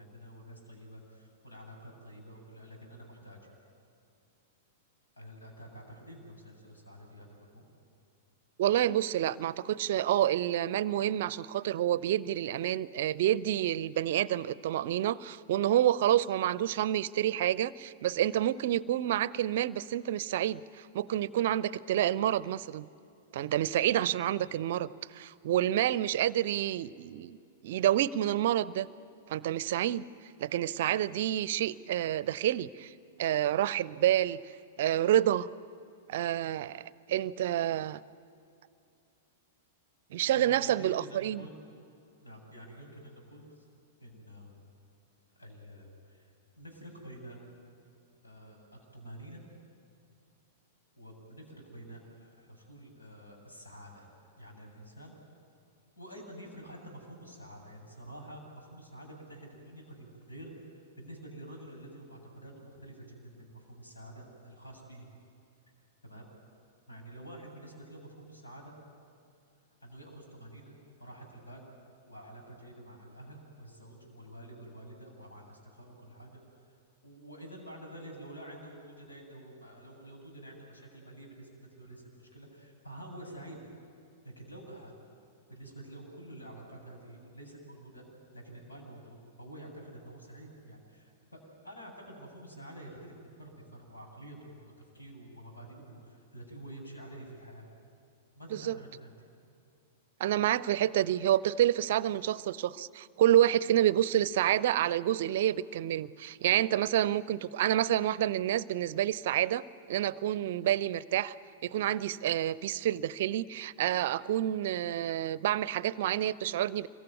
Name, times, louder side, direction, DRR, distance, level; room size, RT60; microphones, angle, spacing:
voice 1, 0.0-3.4 5.2-7.7 24.4-24.5 40.3-41.5 42.2-43.6 44.0-44.5 45.4-46.3 46.6-47.4 48.2-48.6 48.9-49.4 51.0-54.1 54.4-55.1 56.0-60.5 61.0-65.1 66.0-66.3 66.9-68.7 69.8-71.6 72.1-76.4 77.0-81.5 81.8-83.7 84.2-84.9 85.5-88.1 88.3-91.4 91.6-97.6 98.4-99.1, right 1 dB, 80° left, 1 dB, 7.4 m, -48 dB
voice 2, 8.6-20.6 20.9-22.9 23.3-24.9 25.1-27.4 27.6-28.9 29.3-30.1 30.4-32.9 33.2-34.4 34.8-35.5 36.1-38.0 40.1-41.5 98.5-98.8 100.2-111.3 111.6-116.9, right 12 dB, 50° right, 20 dB, 0.6 m, -28 dB
27.0 x 22.5 x 9.6 m, 2.5 s
figure-of-eight pair, 100°, 0 cm